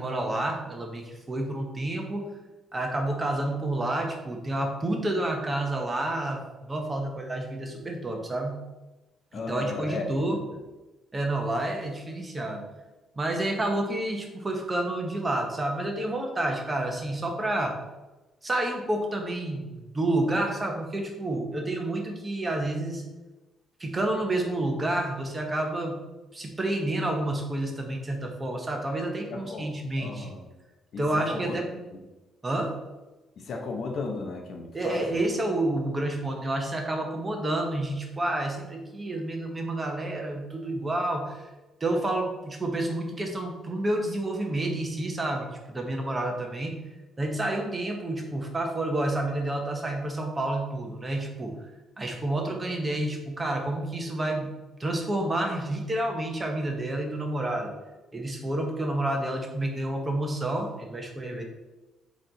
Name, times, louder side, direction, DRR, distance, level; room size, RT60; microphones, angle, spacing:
voice 1, 0.0-2.2 2.7-8.6 9.3-10.4 11.1-12.6 13.2-17.7 18.4-23.0 23.8-26.0 26.3-30.3 31.0-31.6 32.4-32.7 34.7-41.4 41.8-46.8 47.2-51.5 52.0-54.5 54.8-57.7 58.1-61.4, right 1 dB, 25° right, 2 dB, 0.8 m, -29 dB
voice 2, 9.3-10.1 10.5-10.6 29.3-30.5 30.9-31.6 33.4-35.2, left 3 dB, 60° left, 2 dB, 0.7 m, -35 dB
4.2 x 3.0 x 3.9 m, 1.1 s
cardioid pair, 90°, 0 cm